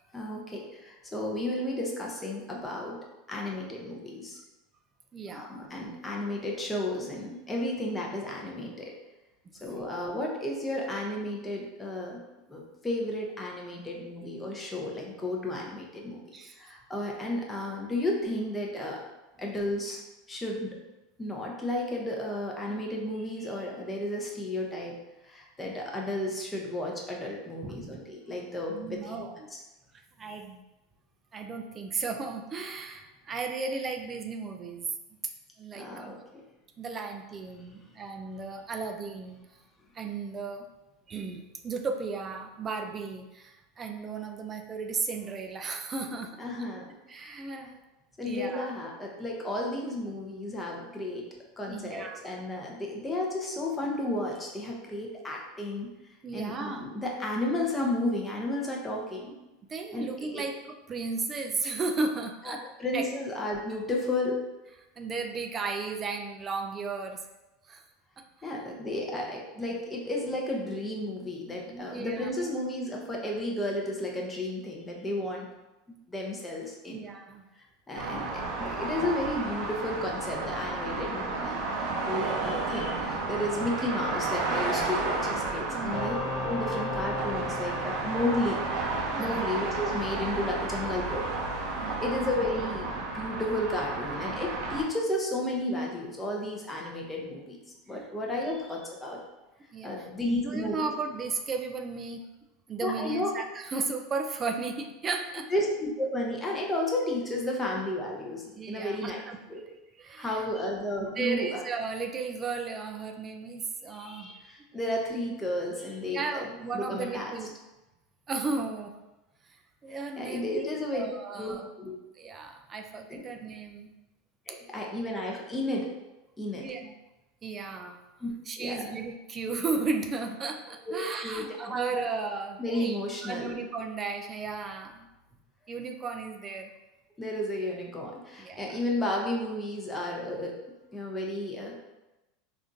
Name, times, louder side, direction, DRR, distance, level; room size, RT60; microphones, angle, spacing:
voice 1, 0.1-3.0 3.3-4.4 5.3-8.9 9.6-12.2 12.5-16.2 16.6-19.0 19.4-20.0 20.3-20.8 21.2-25.0 25.2-29.3 30.3-30.4 35.7-36.2 46.4-46.9 48.2-51.2 51.6-55.9 56.3-59.3 59.9-60.1 60.3-60.4 62.5-64.4 68.4-75.5 75.9-77.0 77.9-86.2 86.4-91.3 91.6-91.8 92.0-92.9 93.1-97.6 97.9-99.2 99.8-100.8 102.8-103.3 105.5-109.2 109.5-109.6 110.2-111.6 113.9-116.5 116.7-117.4 120.2-121.0 121.4-122.0 123.1-123.3 124.5-125.9 126.4-126.7 128.2-128.3 128.6-128.9 130.9-131.5 132.6-133.6 137.2-140.6 140.9-141.7, left 1 dB, 15° left, -1 dB, 0.7 m, -33 dB
voice 2, 5.1-5.5 16.3-16.6 27.6-27.9 28.7-29.5 30.2-30.6 31.3-34.9 35.6-36.2 36.8-39.4 39.9-40.7 41.1-46.4 47.1-47.8 48.2-48.7 51.7-52.5 56.2-56.8 59.7-62.6 62.9-63.1 65.0-67.2 67.7-67.8 68.2-68.5 69.6-69.8 71.7-72.3 76.9-77.5 78.0-78.1 82.1-82.4 85.7-86.2 86.7-86.8 89.1-89.4 91.8-92.0 99.7-102.2 102.7-105.5 108.5-109.4 110.0-110.5 111.0-114.3 114.7-114.9 116.1-117.5 118.3-118.9 119.8-121.7 122.2-124.0 124.5-124.6 126.5-126.9 127.4-128.0 128.5-135.1 135.7-136.7 138.4-138.8, right 4 dB, 25° right, 4 dB, 0.3 m, -35 dB
sound 1, 77.9-94.8, right 3 dB, 65° right, 0.6 m, -32 dB
sound 2, 85.9-89.6, left 3 dB, 50° left, 0.4 m, -37 dB
3.4 x 2.5 x 2.6 m, 1.0 s
supercardioid pair, 125°, 0 cm